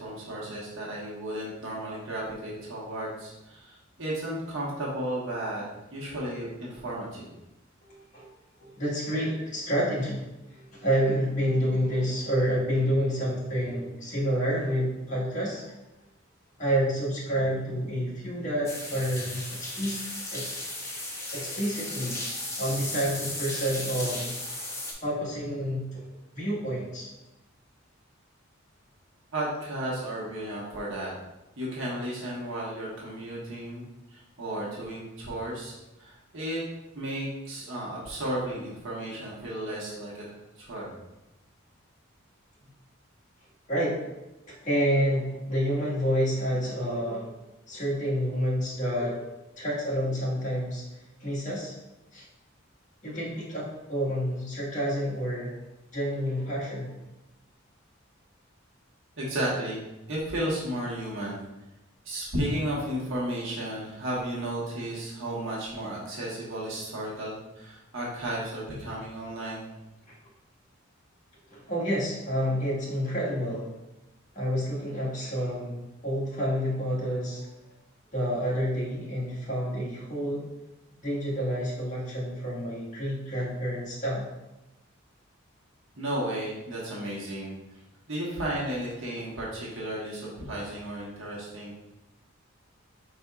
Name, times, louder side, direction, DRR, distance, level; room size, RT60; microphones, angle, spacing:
voice 1, 0.0-5.6 5.9-7.3 29.3-31.1 31.6-33.8 34.1-36.6 36.9-40.9 59.2-61.4 62.0-69.7 86.0-87.5 88.1-91.8, right 1 dB, 70° right, -5 dB, 1.2 m, -33 dB
voice 2, 7.9-8.3 8.6-10.3 10.5-15.6 16.6-20.0 20.3-20.4 21.3-22.2 22.6-24.3 25.0-26.0 26.3-27.1 43.7-44.0 44.6-47.4 47.7-49.2 49.6-50.8 51.2-51.7 52.1-52.2 53.0-55.6 55.9-57.0 70.1-70.2 71.5-73.7 74.3-77.5 78.1-80.5 81.0-84.2, equal, 40° left, -6 dB, 1.5 m, -29 dB
sound 1, 18.7-24.9, left 1 dB, 15° left, 0.8 m, -35 dB
5.2 x 4.2 x 2.3 m, 0.96 s
head